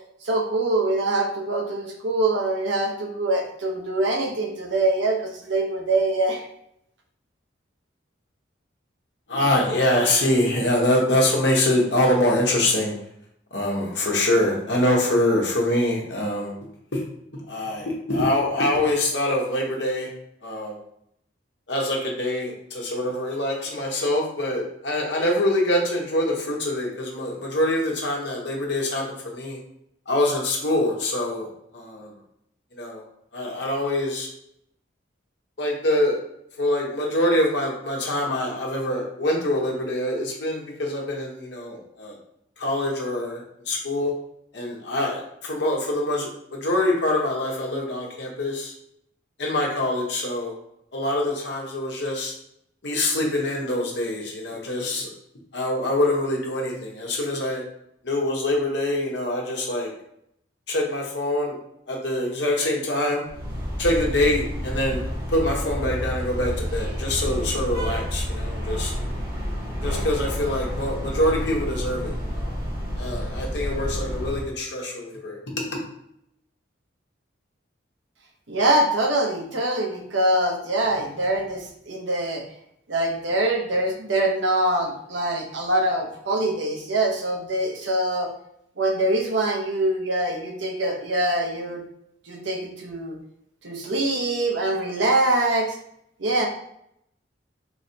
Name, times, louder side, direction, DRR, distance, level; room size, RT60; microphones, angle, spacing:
voice 1, 0.2-6.4 78.5-82.4 82.9-88.3 88.8-91.8 92.3-93.2 93.6-95.8 96.2-96.5, right 1 dB, 75° right, 0 dB, 0.9 m, -24 dB
voice 2, 9.3-12.9 13.5-16.5 16.9-17.0 17.3-20.1 20.4-20.8 21.7-29.6 30.1-32.1 32.7-33.0 33.3-34.3 35.6-36.2 36.6-42.2 42.6-44.1 44.5-48.7 49.4-50.5 50.9-52.3 52.8-55.1 55.5-57.6 58.0-59.9 60.7-61.6 61.9-63.2 63.8-65.0 65.3-68.9 69.8-72.5 73.0-75.8, left 1 dB, 65° left, -2 dB, 1.1 m, -24 dB
sound 1, 63.3-74.5, equal, 50° right, 1.3 m, -29 dB
4.6 x 3.2 x 2.8 m, 0.75 s
head